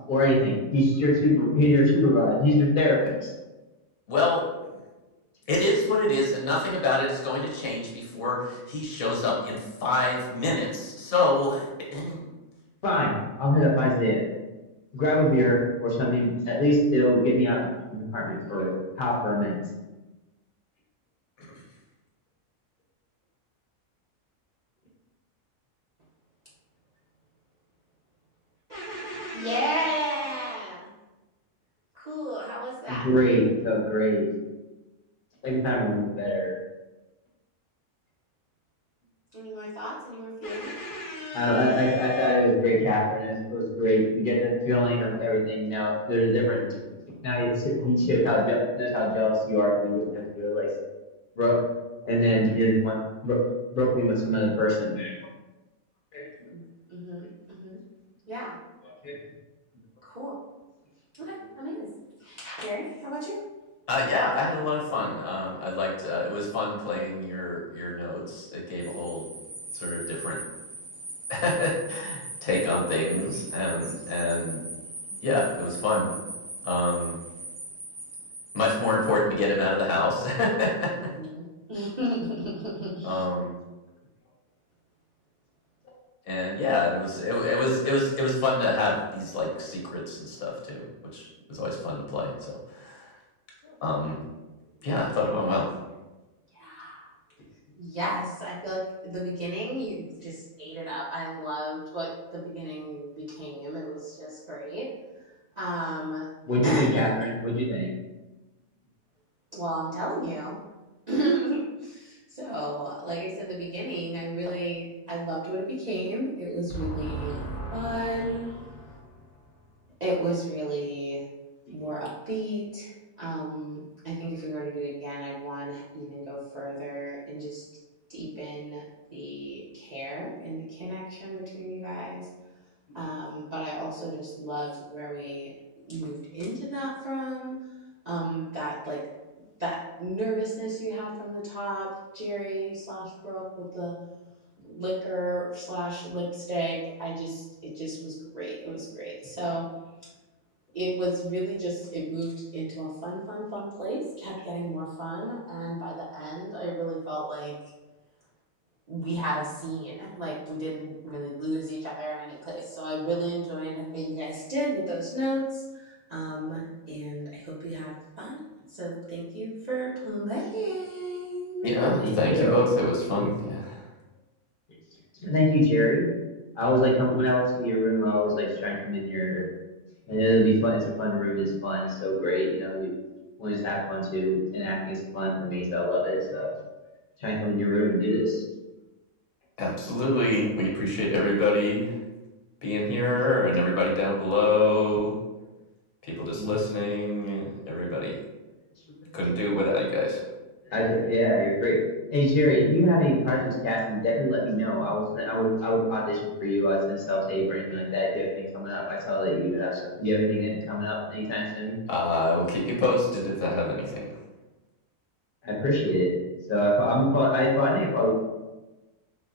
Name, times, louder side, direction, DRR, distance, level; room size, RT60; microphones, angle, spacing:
voice 1, 0.1-3.3 12.8-14.2 14.9-19.6 32.9-34.3 35.4-36.5 40.4-50.7 51.4-51.6 52.0-53.0 53.2-53.4 53.7-55.3 56.1-56.3 59.0-59.2 106.5-107.9 116.7-118.1 118.9-119.0 121.8-121.9 172.0-172.6 173.2-173.3 175.2-176.0 176.6-179.5 180.1-182.9 183.4-186.5 187.2-188.4 196.3-196.6 198.9-199.0 200.7-201.8 202.1-211.8 215.4-216.1 216.5-218.1, equal, 50° left, -3 dB, 0.7 m, -24 dB
voice 2, 4.1-4.8 5.5-12.3 21.4-21.6 63.9-69.3 69.7-70.4 71.3-74.6 75.2-76.1 76.6-77.1 78.5-80.9 83.0-83.5 86.3-93.1 93.6-94.2 94.8-95.7 171.6-173.8 189.6-192.0 192.6-195.2 196.0-198.2 199.1-200.2 211.9-214.1, left 2 dB, 85° left, -3 dB, 1.2 m, -26 dB
voice 3, 28.7-30.9 31.9-33.1 39.3-40.8 56.5-56.6 56.9-57.8 58.3-58.6 60.0-60.4 61.1-61.9 62.2-63.4 81.0-83.2 96.5-97.1 97.8-104.9 105.5-106.3 106.6-107.0 109.5-110.6 111.1-118.5 120.0-121.2 121.7-127.6 128.1-128.8 129.1-132.3 132.9-135.5 135.9-137.5 138.1-139.0 139.6-141.9 142.1-143.9 144.6-149.6 150.7-157.5 158.9-167.9 168.2-171.7, right 1 dB, 50° right, -9 dB, 0.5 m, -33 dB
sound 1, 68.8-79.1, right 2 dB, 80° right, 1.3 m, -39 dB
3.8 x 2.0 x 2.5 m, 1.1 s
omnidirectional pair, 1.4 m